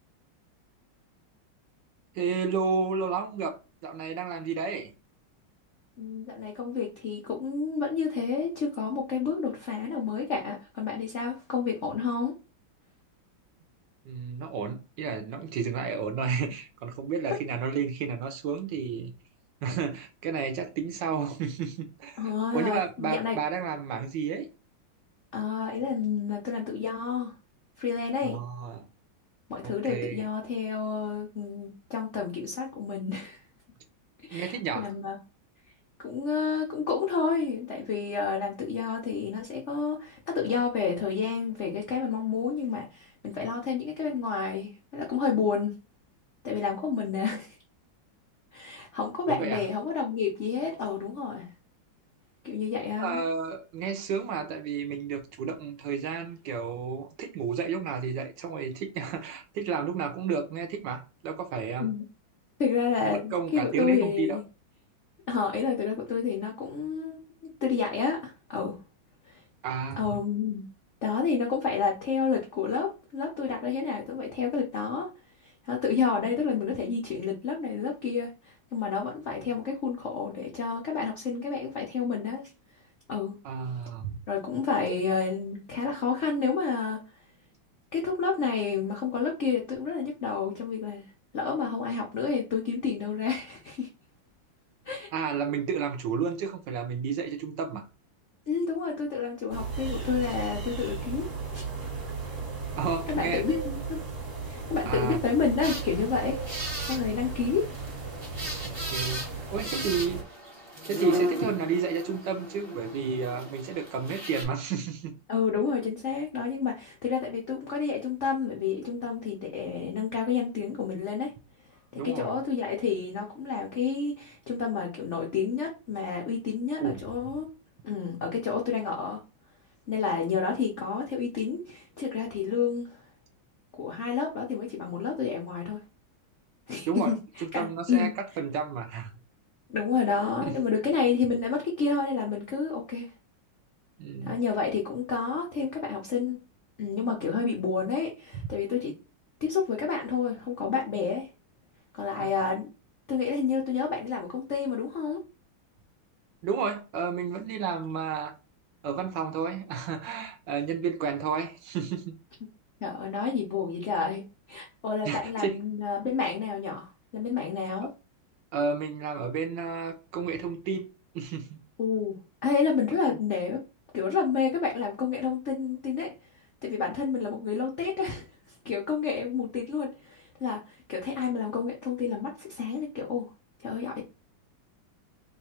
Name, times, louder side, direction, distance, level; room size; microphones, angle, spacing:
voice 1, 2.1-3.6 3.8-4.9 14.1-19.1 19.6-22.2 22.5-24.5 28.2-28.9 29.6-30.3 34.3-34.9 49.3-49.6 53.0-61.9 63.0-64.4 69.6-70.2 79.3-79.4 83.4-84.2 95.1-97.9 102.8-103.4 104.9-105.2 108.4-109.3 109.5-110.2 110.8-115.1 122.0-122.3 126.8-127.3 136.9-137.1 137.5-139.1 140.4-140.5 144.0-144.3 152.2-152.3 156.4-158.3 158.8-162.2 165.0-165.6 168.5-170.9 171.1-171.6 173.1-173.2, right 6 dB, 75° right, 1.1 m, -31 dB
voice 2, 6.0-12.4 22.2-23.4 25.3-27.3 27.8-28.4 29.5-33.4 34.2-35.2 36.0-45.8 46.4-47.5 48.5-51.5 52.4-53.2 61.8-62.0 62.6-64.4 65.3-67.2 67.6-68.8 69.3-69.4 70.0-70.7 71.0-75.1 75.4-82.5 83.1-83.3 84.3-87.0 87.9-91.0 91.3-93.9 94.9-95.1 98.5-101.3 101.5-101.6 103.1-104.0 104.5-106.4 106.8-107.7 115.3-121.3 121.9-127.5 127.8-129.2 129.9-133.0 133.8-135.8 136.7-138.1 139.7-143.1 144.2-146.4 146.8-148.9 149.4-151.3 151.9-152.7 153.1-155.2 162.8-167.9 171.8-172.2 172.4-173.6 173.9-176.1 176.6-178.3 178.6-183.3 183.6-184.0, left 6 dB, 80° left, 0.6 m, -29 dB
sound 1, 99.5-110.2, right 4 dB, 45° right, 1.1 m, -36 dB
sound 2, 105.6-114.4, equal, 25° right, 0.7 m, -35 dB
3.3 x 2.4 x 4.1 m
omnidirectional pair, 2.2 m